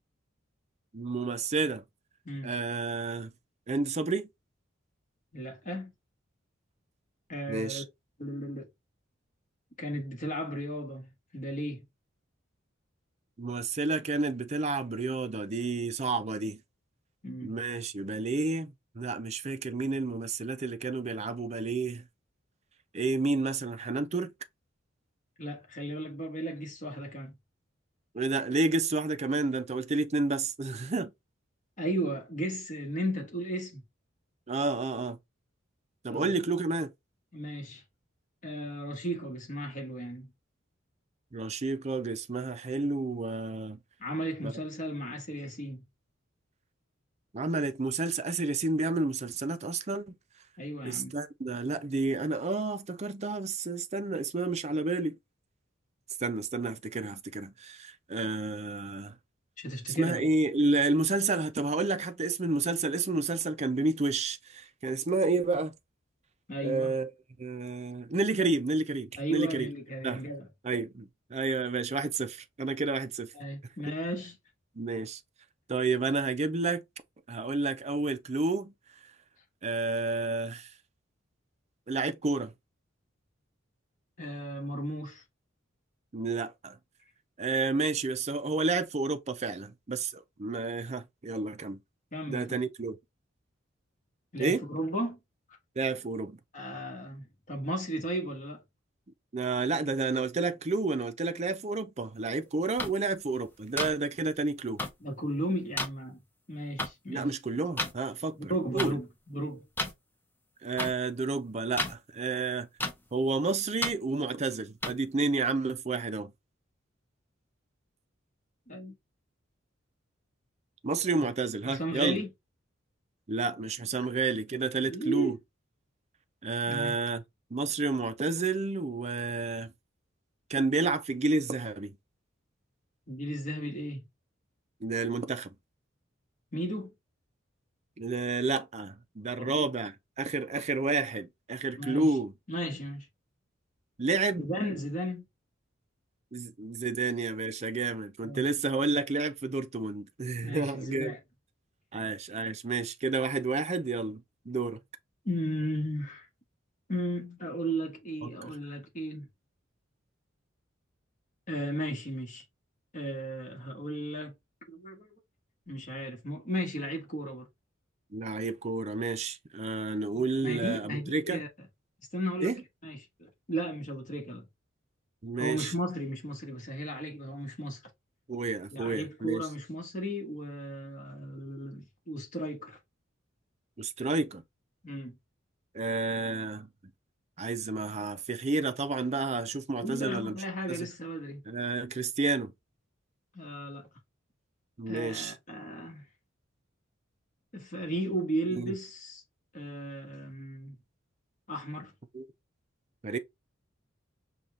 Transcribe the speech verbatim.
ممثلة. مم. آه... هند صبري. لا. آه... ماشي. كانت بتلعب رياضة، ده ليه؟ ممثلة كانت بتلعب رياضة، دي صعبة دي. مم. ماشي، باليه. لا مش فاكر مين الممثلات اللي كانوا بيلعبوا باليه. ايه مين مثلا، حنان ترك؟ لا، خلي بالك بقى، باقي لك جس واحدة كمان. ايه ده، ليه جس واحدة كمان؟ ده انت قلت لي اتنين بس. ايوه، جس ان انت تقول اسم. اه اه اه. طب قول طيب. لي كلو كمان. ماشي. آه رشيقة جسمها حلو يعني. رشيقة جسمها حلو. آه، عملت مسلسل مع آسر ياسين. عملت مسلسل؟ آسر ياسين بيعمل مسلسلات اصلا؟ ايوه يا عم. استنى، لا دي انا اه افتكرتها، بس استنى اسمها مش على بالي. استنى استنى هفتكرها هفتكرها. آه. مش اسمها هتفتكرها. ايه ال- المسلسل؟ طب هقول لك حتى اسم المسلسل، اسم المسلسل كان بميت وش. كان اسمها ايه بقى؟ ايوه. آه. آه. نيلي كريم، نيلي كريم، نيلي ايوه كريم. نيللي كريم، آه. جدع. ايوه. ايوه ماشي، واحد صفر، انا كده واحد صفر. أيوة. ماشي. ماشي. طيب انا هجيب لك، هقول لك اول كلو. آه. لعيب كورة. آه مرموش. لا. آه ماشي، بس هو هو لعب في اوروبا فعلا، بس ما ها يلا كمل. ده كمل. تاني كلو. لعب في ايه؟ اوروبا. لعب في اوروبا. آه طب مصري طيب ولا لا؟ آه لا، ده, ده انا قلت لك كلو، انا قلت لك لعب في اوروبا، لعيب كوره ولعب في اوروبا، ده ده كده تاني كلو. ده كلهم يعني. ماشي لا مش ماشي. كلهم، ها فكر دروجبا قول. دروجبا دروجبا. آه دروجبا لا. آه هو مصري ومعتزل، ادي اتنين يا عم في واحد اهو. مصري ومعتزل، ها حسام يلا. غالي. لا مش حسام غالي، كده تالت إيه؟ كلو. آه. آه مصري ومعتزل، وكان بيلعب في الجيل الذهبي. الجيل الذهبي لايه؟ ده المنتخب. ميدو. لا لا، ده الرابع، اخر اخر واحد، اخر ماشي كلو. ماشي ماشي. لعب. زيدان زيدان. ز- زيدان يا باشا، جامد، كنت لسه هقول لك لعب في دورتموند. ماشي جامد. زيدان. عاش عاش، ماشي كده واحد واحد، يلا دورك. أمم، أمم، اقول لك ايه فكر. اقول لك ايه. آه ماشي ماشي. آه هقول لك. مش عارف م... ماشي، لعيب كورة برضه. لعيب كورة، ماشي. آه ما هي نقول دي آه ما أبو هي دي تريكة. آه، استنى اقول إيه؟ لك ماشي. لا مش ابو تريكة، لا. هو مش ماشي. مصري مش مصري، بسهل عليك بقى، هو مش مصري. أخويا أخويا، لعيب كورة ماشي. مش مصري و... وسترايكر. وسترايكر. امم آه. عايز، ما ه- في حيرة طبعا بقى، هشوف انت معتزل ولا اخبط مش اي حاجة، معتزل. لسه بدري. آه كريستيانو. آه لا. ماشي. آه آه فريقه بيلبس آه احمر. فريق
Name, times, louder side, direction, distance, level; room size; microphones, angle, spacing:
voice 1, 0.9-1.8 2.4-3.3 3.7-4.3 7.5-7.8 13.4-16.6 17.4-22.0 22.9-24.3 28.1-31.1 34.5-35.2 36.0-36.9 41.3-43.8 44.4-44.5 47.3-50.2 50.8-55.2 56.2-59.1 59.9-65.7 66.6-67.1 67.4-69.7 70.0-70.2 70.6-73.3 74.8-75.2 75.7-76.8 77.3-78.7 79.6-80.7 81.9-82.5 86.1-86.8 87.4-91.8 92.3-93.0 94.4-94.7 95.8-96.4 99.3-104.8 107.1-109.0 110.6-112.7 113.1-116.3 120.8-122.2 123.3-125.4 126.4-127.2 127.5-129.7 130.5-131.9 134.8-135.5 138.0-142.3 144.0-144.5 146.3-151.1 151.9-154.8 158.2-158.5 168.1-171.4 172.4-172.6 175.2-175.7 178.3-179.4 183.8-184.4 185.7-186.7 187.4-190.4 190.7-190.9 191.5-192.5 194.8-195.4 198.6-198.7 202.1-202.3 203.0-203.2, right 3 dB, 35° right, 0.5 m, -30 dB
voice 2, 5.3-5.9 7.3-7.8 8.2-8.7 9.8-11.8 17.2-17.5 25.4-27.3 31.8-33.8 36.1-36.3 37.3-37.8 38.4-40.3 44.0-45.8 50.6-51.1 59.6-60.3 66.5-66.9 69.2-70.5 73.3-74.4 84.2-85.2 92.1-92.6 94.3-95.2 96.5-98.6 105.0-106.2 106.5-107.3 108.4-109.6 118.7-118.9 121.6-122.3 124.8-125.4 126.7-126.9 133.1-134.1 136.5-136.9 139.4-139.7 141.8-142.1 142.5-143.1 144.4-145.3 148.2-148.4 150.4-151.2 155.2-156.3 156.9-159.3 161.5-162.4 162.9-164.3 164.7-165.1 165.7-167.5 170.1-171.5 172.1-172.5 172.8-174.4 175.4-177.8 178.7-182.8 184.8-185.2 189.8-191.4 193.3-193.9 194.9-196.0 197.5-199.2 199.5-200.7 201.5-201.9, right 1 dB, 40° left, 1.6 m, -35 dB
sound 1, 102.8-102.9 103.8-103.9 104.8-104.9 105.8-105.9 106.8-106.9 107.8-107.9 108.8-108.9 109.8-109.9 110.8-110.9 111.8-111.9 112.8-112.9 113.8-113.9 114.8-114.9, left 2 dB, 10° left, 0.7 m, -30 dB
5.6 x 2.4 x 3.2 m
head